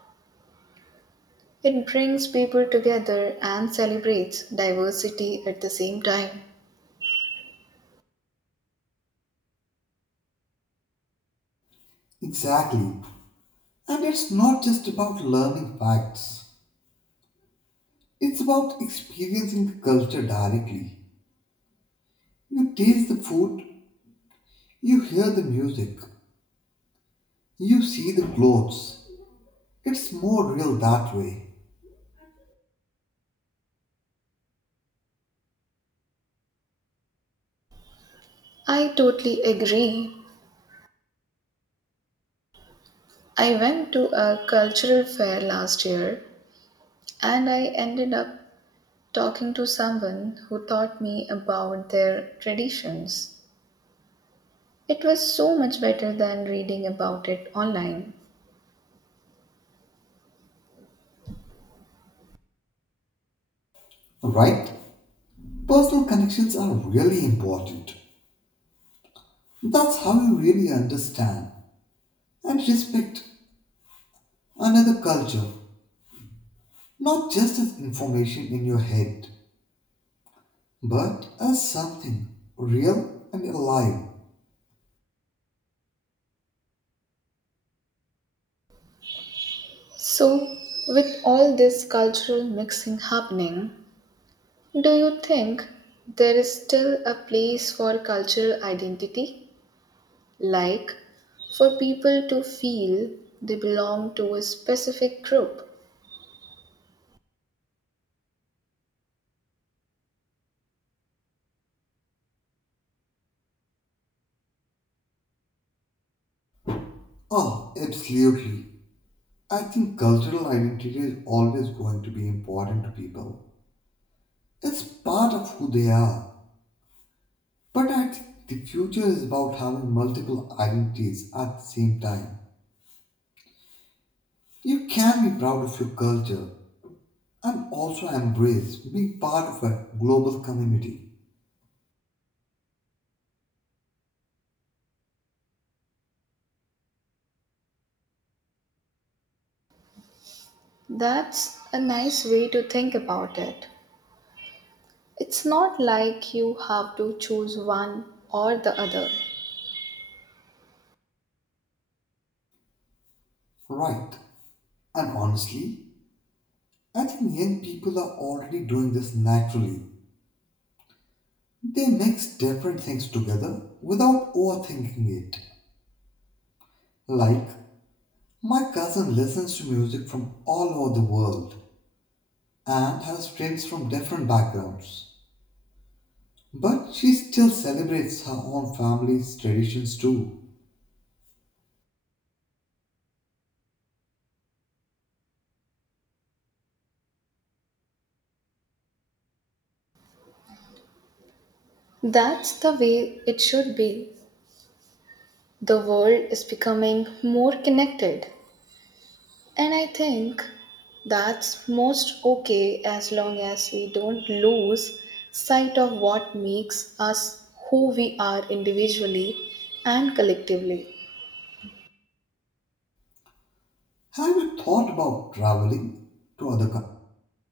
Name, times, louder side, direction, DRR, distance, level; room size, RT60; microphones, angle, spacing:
voice 1, 1.6-6.4 7.0-7.5 38.7-40.1 43.4-46.2 47.2-48.3 49.1-53.3 54.9-58.1 61.3-61.4 89.0-93.7 94.7-95.7 96.2-99.3 100.4-101.0 101.4-103.1 103.4-105.5 150.3-150.4 150.9-153.6 154.4-154.6 155.2-158.0 158.3-160.2 202.0-204.0 205.6-208.3 209.6-221.9, right 3 dB, 15° right, 11 dB, 0.3 m, -23 dB
voice 2, 12.2-12.9 13.9-16.4 18.2-20.9 22.5-23.5 24.8-25.9 27.6-29.2 29.8-31.4 64.2-64.6 65.5-67.8 69.6-71.5 72.4-73.1 74.6-75.5 77.0-79.1 80.8-82.2 82.6-83.0 83.3-84.0 116.7-116.8 117.3-118.6 119.5-123.3 124.6-126.2 127.7-128.1 128.5-132.3 134.6-136.5 137.4-140.9 163.7-164.0 164.9-165.7 166.9-169.8 171.6-175.2 177.1-177.4 178.4-181.4 182.7-185.0 186.5-190.3 224.1-225.9 226.4-226.8, left 1 dB, 25° left, -4 dB, 1.0 m, -23 dB
16.5 x 6.0 x 3.3 m, 0.78 s
head